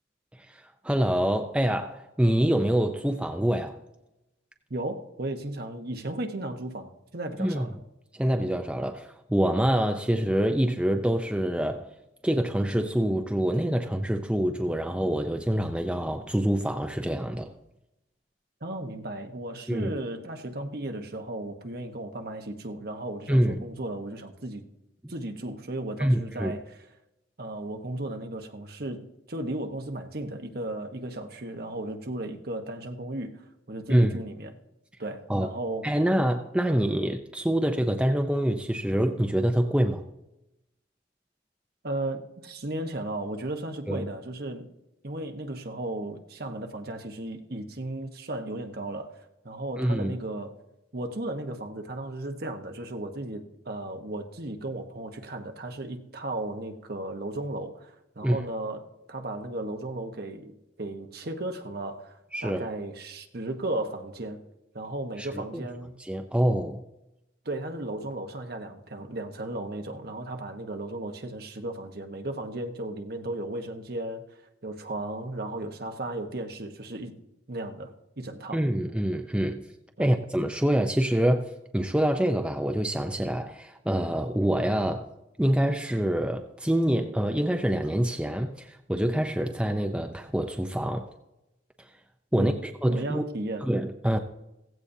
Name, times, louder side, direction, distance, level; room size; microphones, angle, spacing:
voice 1, 0.4-3.8 7.4-7.7 8.1-11.9 12.2-17.5 19.7-19.9 23.3-23.6 25.0-25.1 26.0-26.5 33.9-34.2 35.3-35.5 35.8-40.0 43.9-44.1 49.8-50.1 58.2-58.4 62.3-62.7 65.2-65.7 66.0-66.8 78.5-79.6 80.0-85.1 85.4-91.1 92.3-93.2 93.6-94.2, right 1 dB, 5° right, 0.5 m, -26 dB
voice 2, 4.7-7.8 18.6-24.6 25.1-26.8 27.4-34.5 35.0-35.9 41.8-44.7 45.0-50.6 50.9-64.4 64.7-66.0 67.4-77.2 77.5-78.6 80.0-80.1 92.3-93.7, right 1 dB, 55° right, 1.1 m, -35 dB
15.5 x 15.5 x 2.7 m
head